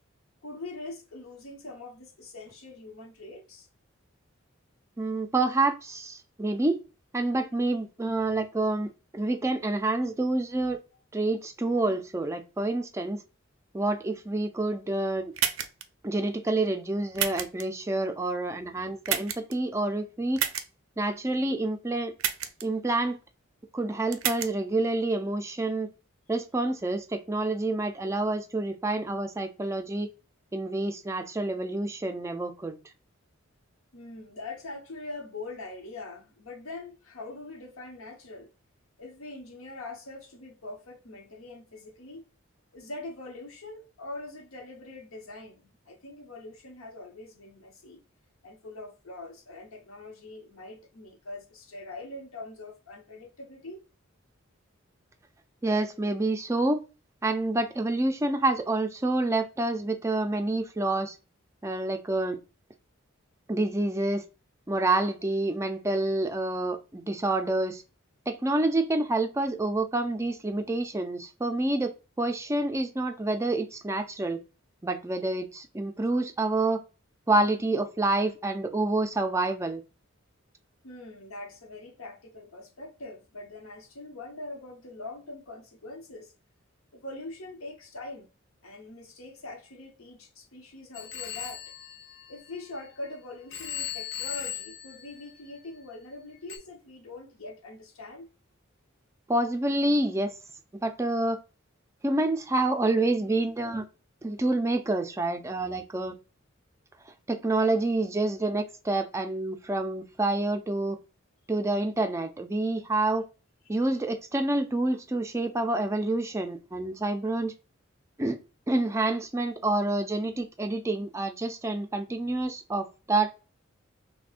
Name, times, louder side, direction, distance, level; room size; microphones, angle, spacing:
voice 1, 0.4-3.7 33.9-38.5 39.0-42.2 42.7-48.0 48.4-53.8 80.8-86.3 86.9-88.3 88.6-91.7 92.3-98.3 113.7-113.8, left 2 dB, 85° left, 1.0 m, -43 dB
voice 2, 5.0-6.8 7.1-10.8 11.1-13.2 13.7-15.3 16.0-20.4 21.0-22.1 22.6-23.2 23.7-25.9 26.3-30.1 30.5-32.8 55.6-56.8 57.2-61.2 61.6-62.4 63.5-64.2 64.7-67.8 68.3-74.4 74.8-76.8 77.3-79.8 99.3-100.3 100.7-101.4 102.0-103.8 104.2-106.2 107.1-111.0 111.5-113.2 113.7-117.5 118.2-118.4 118.7-123.3, right 2 dB, 15° right, 0.3 m, -28 dB
sound 1, 15.4-15.8 17.2-17.6 19.1-19.5 20.4-20.7 22.2-22.6 24.1-24.5, right 9 dB, 80° right, 0.5 m, -29 dB
Telephone, 90.9-93.1 93.5-95.8 96.5-96.6, left 11 dB, 65° left, 0.6 m, -38 dB
5.8 x 2.1 x 2.4 m
head